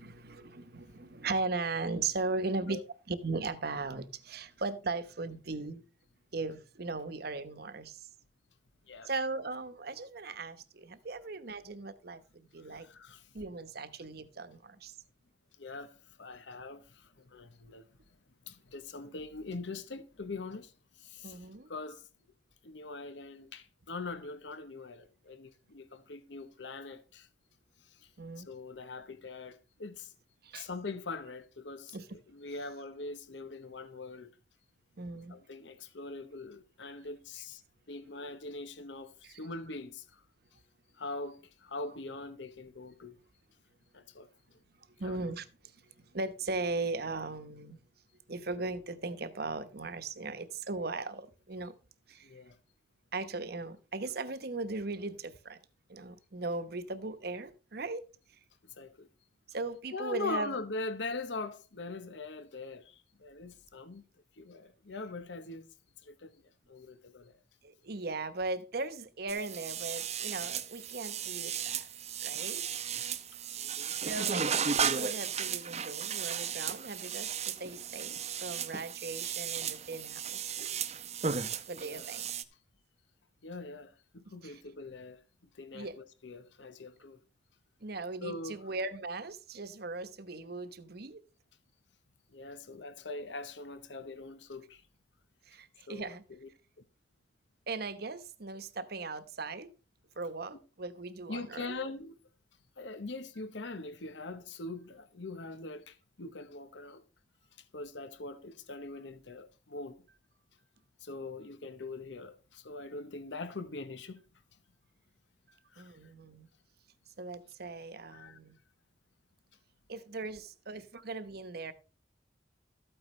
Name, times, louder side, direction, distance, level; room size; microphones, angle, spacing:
voice 1, 0.0-5.8 6.3-8.1 9.0-12.9 13.3-14.9 21.2-21.7 28.2-28.5 30.4-30.8 31.9-32.1 32.5-32.6 35.0-35.4 37.3-37.5 39.2-39.5 45.0-47.8 48.3-51.7 52.1-52.3 53.1-55.6 55.9-58.0 59.5-60.6 67.6-71.9 72.2-72.6 73.9-78.2 78.4-80.7 81.7-82.3 84.4-84.6 85.7-86.0 87.8-91.2 95.5-96.2 97.7-99.7 100.2-101.8 115.8-116.5 117.2-118.6 119.9-121.7, right 3 dB, 60° right, 1.0 m, -38 dB
voice 2, 12.7-13.3 15.6-17.8 18.5-20.7 21.0-22.0 22.6-27.3 27.9-28.1 28.4-30.1 30.5-34.3 35.3-37.6 37.9-40.2 41.0-43.2 43.9-44.3 45.0-45.2 52.2-52.6 58.6-59.1 59.9-64.0 64.4-65.7 66.0-66.3 66.7-67.3 73.5-73.9 81.8-82.1 83.4-85.2 85.5-87.2 88.2-88.6 92.3-94.8 95.9-96.5 101.3-102.2 102.8-107.0 107.7-110.0 111.0-114.2 115.7-115.9 118.1-118.4, left 3 dB, 80° left, 0.9 m, -42 dB
sound 1, 69.3-82.4, right 7 dB, 35° right, 0.7 m, -35 dB
13.5 x 9.0 x 3.2 m
head